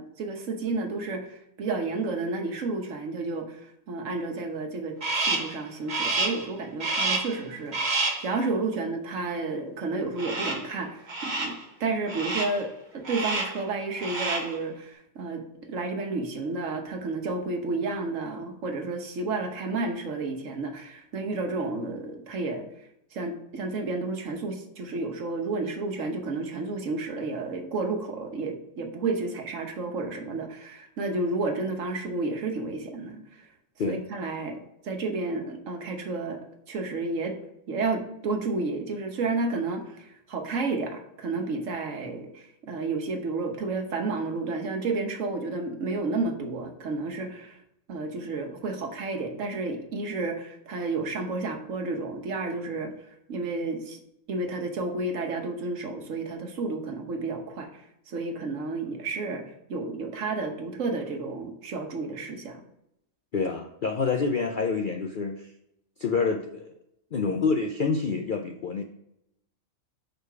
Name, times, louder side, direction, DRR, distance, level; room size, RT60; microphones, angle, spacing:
voice 1, 0.0-15.4 15.7-22.7 23.1-33.5 33.8-36.4 36.7-37.4 37.7-47.6 47.9-52.9 53.3-54.0 54.3-62.6, right 3 dB, 65° right, 4 dB, 1.4 m, -31 dB
Crow, 5.0-5.6 5.9-6.5 6.8-7.4 7.7-8.3 10.2-10.7 11.1-11.6 12.1-12.6 13.0-13.6 13.9-14.6, right 3 dB, 35° right, 1.1 m, -29 dB
voice 2, 63.3-65.5 66.0-66.7 67.1-68.8, left 4 dB, 60° left, 4 dB, 0.5 m, -27 dB
6.5 x 5.0 x 4.7 m, 0.81 s
omnidirectional pair, 1.5 m